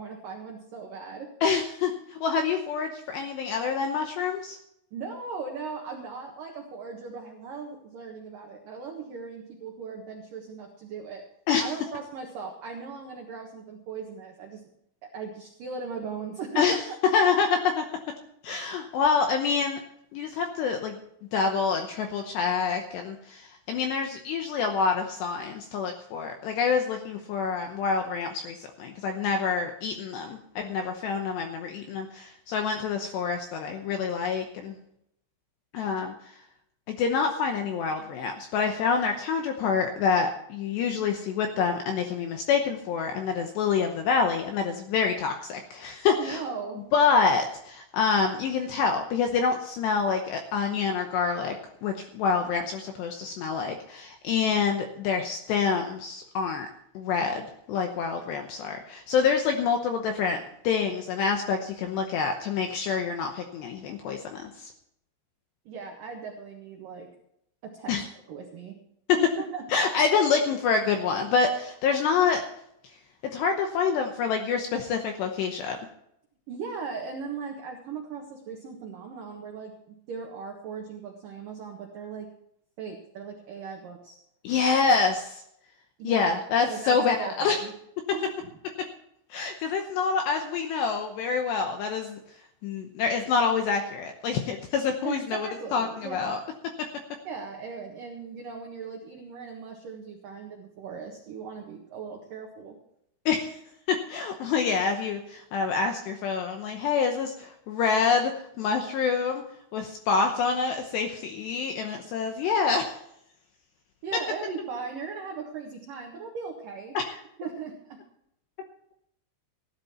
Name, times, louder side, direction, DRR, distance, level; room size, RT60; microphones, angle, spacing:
voice 1, 0.0-1.3 4.9-11.2 11.6-14.6 15.0-17.0 46.1-46.8 65.7-67.1 67.6-67.9 68.3-68.8 69.2-69.3 69.5-69.7 76.5-79.7 80.1-82.3 82.8-84.2 86.0-86.4 86.7-87.7 88.1-88.3 95.0-96.4 97.2-102.8 114.0-117.0 117.4-118.0, right 5 dB, 60° right, 1 dB, 2.3 m, -38 dB
voice 2, 1.4-4.6 11.5-11.7 16.6-16.8 17.1-17.8 18.4-19.8 20.1-21.0 21.3-34.8 35.7-36.1 36.9-46.4 46.9-51.6 51.8-56.7 57.0-64.7 67.9-68.0 69.1-69.2 69.7-72.4 73.3-75.8 84.4-85.4 86.0-87.6 89.3-92.2 92.6-96.4 103.3-103.5 103.9-108.3 108.6-109.4 109.7-112.9 116.9-117.2, left 5 dB, 80° left, 4 dB, 2.6 m, -27 dB
16.0 x 11.5 x 4.4 m, 0.74 s
omnidirectional pair, 6.0 m